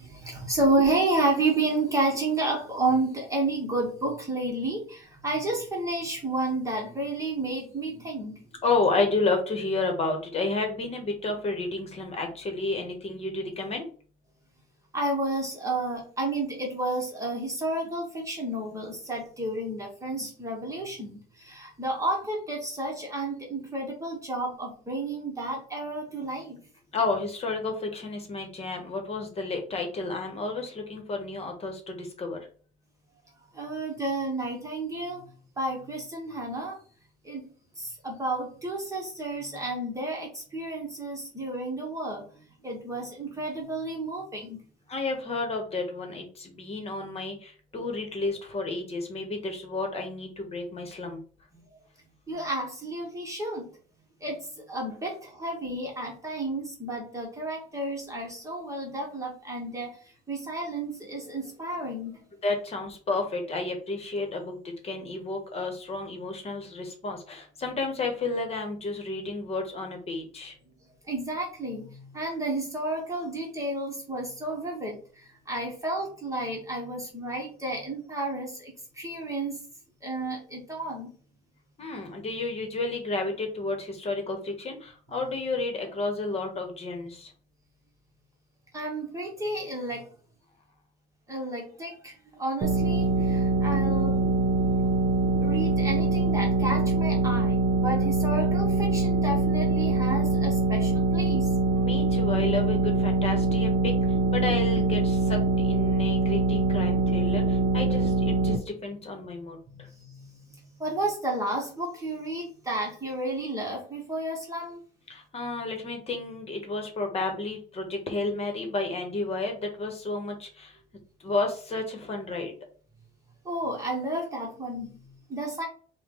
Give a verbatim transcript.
So, hey, have you been catching up on th- any good book lately? I just finished one that really made me think. Oh, I do love to hear about it. I have been a bit of a reading slump actually. Anything you do recommend? I was, uh, I mean, it was a historical fiction novel set during the French Revolution. The author did such an incredible job of bringing that era to life. Oh, historical fiction is my jam. What was the la- title? I am always looking for new authors to discover. Uh, the Nightingale by Kristen Hanna. It's about two sisters and their experiences during the war. It was incredibly moving. I have heard of that one. It's been on my to read list for ages. Maybe that's what I need to break my slump. You absolutely should. It's a bit heavy at times, but the characters are so well developed and their resilience is inspiring. That sounds perfect. I appreciate a book that can evoke a strong emotional response. Sometimes I feel like I'm just reading words on a page. Exactly, and the historical details were so vivid. I felt like I was right there in Paris, experienced uh, it all. Hmm. Do you usually gravitate towards historical fiction or do you read across a lot of genres? I'm pretty elect- eclectic, honestly. I'll read anything that catch my eye, but historical fiction definitely has a special place. Me too, I love a good fantasy epic, but I'll get sucked in a gritty crime thriller. I just it just depends on my mood. What was the last book you read that you really loved before your slum? Uh, let me think. It was probably Project Hail Mary by Andy Weir. That was so much. It was such a fun ride. Oh, I love that one. The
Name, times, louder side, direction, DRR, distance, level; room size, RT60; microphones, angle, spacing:
voice 1, 0.0-8.4 14.9-26.6 33.5-36.8 37.2-37.5 37.8-44.6 47.8-47.9 51.5-51.8 52.3-53.7 54.2-62.2 71.0-79.6 80.0-81.1 88.7-90.1 91.3-94.2 95.4-101.5 109.7-114.8 123.4-125.6, right 2 dB, 20° right, -1 dB, 1.1 m, -31 dB
voice 2, 8.6-13.9 26.9-32.4 44.9-51.2 62.4-70.5 81.8-87.3 101.8-103.9 104.3-109.9 115.1-120.8 121.2-122.5, left 3 dB, 35° left, 4 dB, 1.2 m, -31 dB
sound 1, 92.6-108.6, right 3 dB, 55° right, 0.7 m, -24 dB
4.5 x 2.3 x 3.7 m, 0.42 s
cardioid pair, 110°, 17 cm